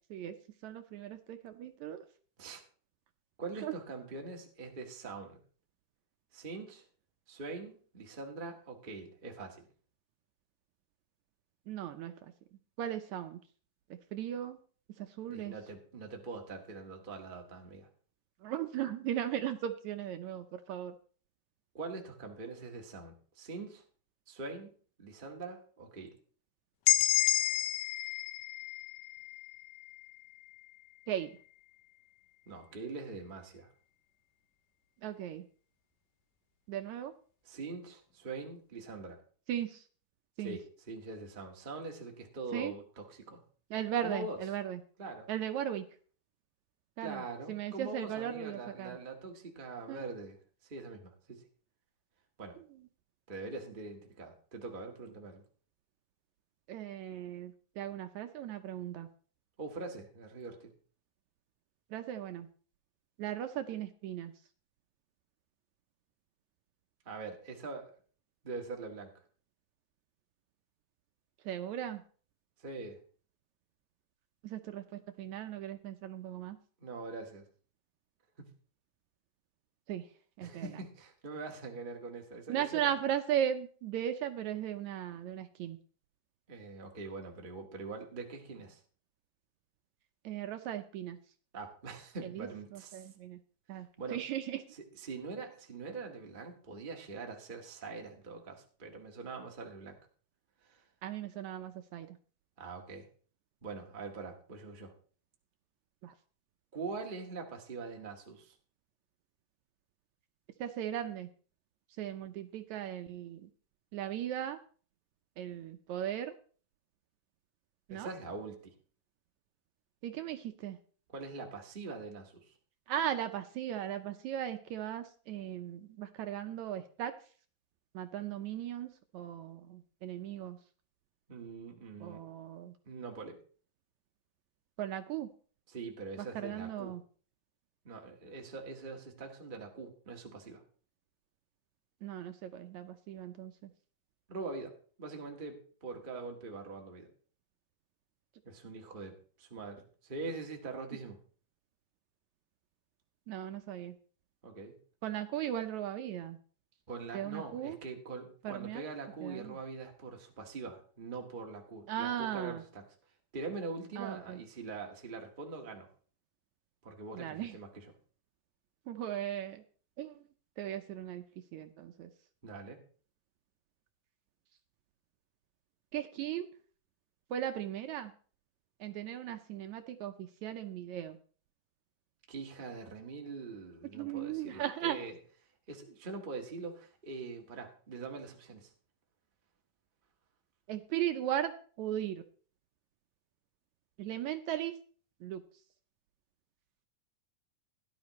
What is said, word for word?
Sí, esos son los primeros tres capítulos. ¿Cuál de estos campeones es de Sound? ¿Sinch, Swain, Lisandra o Kale? Es fácil. No, no es fácil. ¿Cuál es Sound? ¿Es frío? ¿Es azul? Y es... No, te, no te puedo estar tirando todas las datas, amiga. Tírame las opciones de nuevo, por favor. ¿Cuál de estos campeones es de Sound? ¿Sinch, Swain, Lisandra o Kale? Kale. No, Kale es de Demacia. Ok. ¿De nuevo? Sinch, Swain, Lisandra. Sinch. Sí, Sinch es de Sound. Sound es el que es todo ¿Sí? tóxico. El verde, el verde. Claro. El de Warwick. Claro. claro. Si me decías el color, amiga, lo la, la, la tóxica verde. Sí, esa misma. Sí, sí. Bueno, te deberías sentir identificada. Te toca, a ver, pregúntame algo. Eh, ¿Te hago una frase o una pregunta? O oh, frase, es re divertido. Frase, bueno. La rosa tiene espinas. A ver, esa debe ser la blanca. ¿Segura? Sí. ¿Esa es tu respuesta final? ¿No querés pensarlo un poco más? No, gracias. Sí, es de blanca. No me vas a engañar con esa. esa no esa es una era... frase de ella, pero es de una, de una skin. Eh, ok, bueno, pero igual, pero igual, ¿de qué skin es? Eh, rosa de espinas. Ah, Elise, rosa de espinas. Ah, bueno, sí. si, si, no era, si no era LeBlanc, podía llegar a ser Zaira en todo caso, pero me sonaba más a LeBlanc. A mí me sonaba más a Zaira. Ah, ok. Bueno, a ver, pará, voy yo, voy yo. Vas. ¿Cuál es la pasiva de Nasus? Se hace grande. Se multiplica el, la vida, el poder. ¿No? Esa es la ulti. ¿Y qué me dijiste? ¿Cuál es la pasiva de Nasus? Ah, la pasiva. La pasiva es que vas, eh, vas cargando stacks, matando minions o enemigos. Mm, mm, o... No, Pole. ¿Con la Q? Sí, pero esa es cargando... de la Q. No, eso, esos stacks son de la Q, no es su pasiva. No, no sé cuál es la pasiva entonces. Roba vida. Básicamente por cada golpe va robando vida. Es un hijo de su madre. Sí, sí, sí, está rotísimo. No, no sabía. Ok. Con la Q igual roba vida. Con la no, Q, es que con, cuando pega la Q y roba vida es por su pasiva, no por la Q. Ah. La Q carga los stacks. Tirame la última ah, okay. y si la, si la respondo, gano. Porque vos la dijiste más que yo. Pues te voy a hacer una difícil entonces. Dale. ¿Qué skin fue la primera en tener una cinemática oficial en video? Qué hija de remil, no puedo decirlo. eh, es, yo no puedo decirlo. Eh, pará, dame las opciones. Spirit Ward Udyr. Elementalist Lux.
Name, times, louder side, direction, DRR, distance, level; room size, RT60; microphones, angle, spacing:
voice 1, 0.6-2.0 3.6-3.7 11.7-12.1 12.8-13.4 14.1-14.6 15.2-15.5 18.4-20.9 31.1-31.3 35.0-35.4 36.7-37.1 39.5-39.8 40.4-40.6 42.5-42.7 43.7-44.8 45.3-45.9 47.0-47.2 47.5-48.9 49.9-50.0 56.7-59.1 61.9-62.5 63.2-64.3 71.5-72.0 74.4-74.8 75.2-76.6 79.9-80.0 80.4-80.6 82.5-85.8 90.3-91.2 92.4-92.5 92.9-93.4 93.7-93.9 94.1-94.6 101.0-102.1 106.0-106.1 110.6-111.3 112.0-113.4 113.9-114.6 115.4-116.3 117.9-118.1 120.0-120.8 122.9-127.1 128.0-128.9 129.1-130.6 132.0-132.7 134.8-135.3 136.4-137.0 142.0-143.5 153.3-153.9 155.0-156.4 157.1-157.8 158.5-158.8 159.2-159.5 161.9-162.6 164.0-164.4 167.2-167.5 168.9-169.6 170.0-170.1 170.6-171.2 171.5-172.1 175.9-176.5 177.3-178.1 178.8-180.1 180.4-181.2 184.0-185.0 190.7-191.5 191.8-192.2 194.0-194.7 195.2-195.4, right 11 dB, 75° right, 8 dB, 1.8 m, -37 dB
voice 2, 3.4-5.4 6.3-6.8 7.3-9.6 15.3-17.9 21.7-23.8 24.3-26.1 32.5-33.7 37.4-39.2 40.4-43.4 44.0-44.5 45.0-45.3 47.0-50.4 50.6-51.4 52.4-52.6 53.3-55.4 59.6-60.7 67.0-67.9 68.4-69.1 72.6-73.0 76.8-77.5 80.4-82.9 86.5-88.8 91.5-93.1 94.0-94.3 94.7-100.0 100.6-100.8 102.6-103.1 103.6-104.9 106.7-108.5 117.9-118.7 121.1-122.5 131.3-132.2 132.9-133.4 135.7-137.0 137.8-140.6 144.3-147.1 148.4-151.2 154.4-154.7 156.9-162.9 163.3-165.9 166.8-167.9 172.4-172.8 182.3-185.2 185.7-188.7, right 4 dB, 35° right, 1 dB, 0.8 m, -43 dB
sound 1, 26.9-30.7, left 14 dB, 85° left, 2.3 m, -31 dB
17.0 x 11.5 x 3.1 m, 0.43 s
omnidirectional pair, 3.7 m